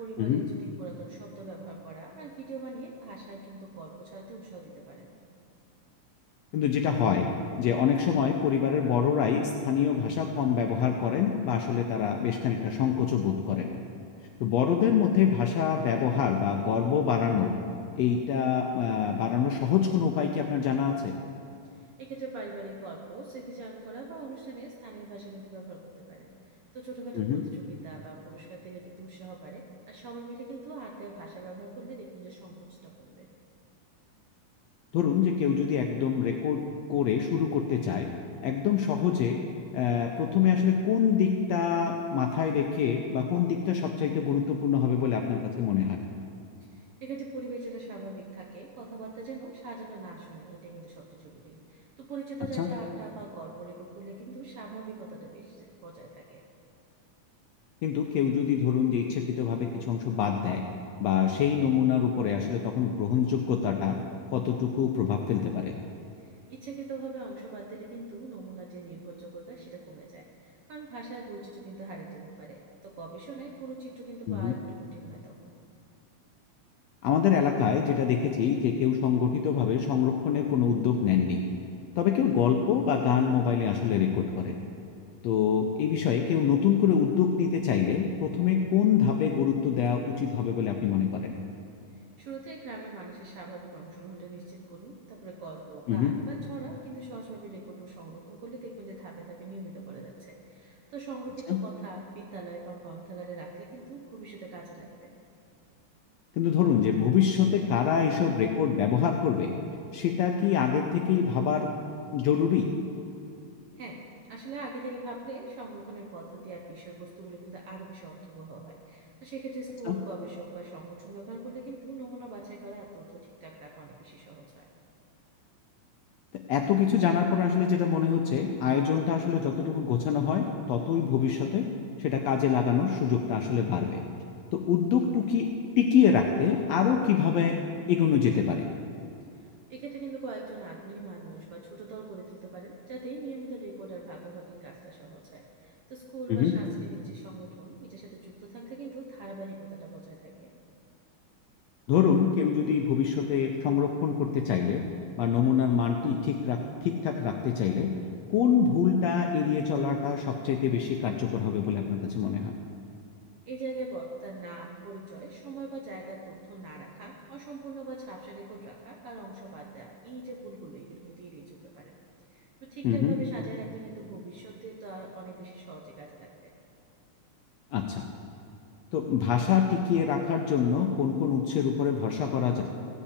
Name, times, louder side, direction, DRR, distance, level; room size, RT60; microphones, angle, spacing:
voice 1, 0.0-5.1 21.7-33.3 46.7-56.4 66.2-75.6 91.9-105.1 113.8-114.0 114.3-124.7 139.3-150.5 163.5-172.0 172.3-176.5, right 3 dB, 70° right, 0 dB, 1.4 m, -42 dB
voice 2, 6.5-7.3 7.6-13.7 14.4-17.5 18.0-21.1 27.1-27.4 34.9-36.6 36.9-38.1 38.4-39.4 39.7-46.0 52.6-52.7 57.8-60.6 61.0-64.0 64.3-65.7 74.3-74.6 77.0-81.4 82.0-84.6 85.2-91.3 95.9-96.1 101.5-101.6 106.4-109.5 109.9-111.7 112.1-112.7 119.9-120.0 126.5-131.7 132.0-134.0 134.5-135.5 135.8-137.6 137.9-138.6 146.3-146.5 151.9-154.8 155.2-157.9 158.3-162.5 172.8-173.2 177.7-178.0 178.9-182.6, left 8 dB, 80° left, 3 dB, 1.5 m, -25 dB
15.5 x 5.5 x 8.4 m, 2.5 s
omnidirectional pair, 3.6 m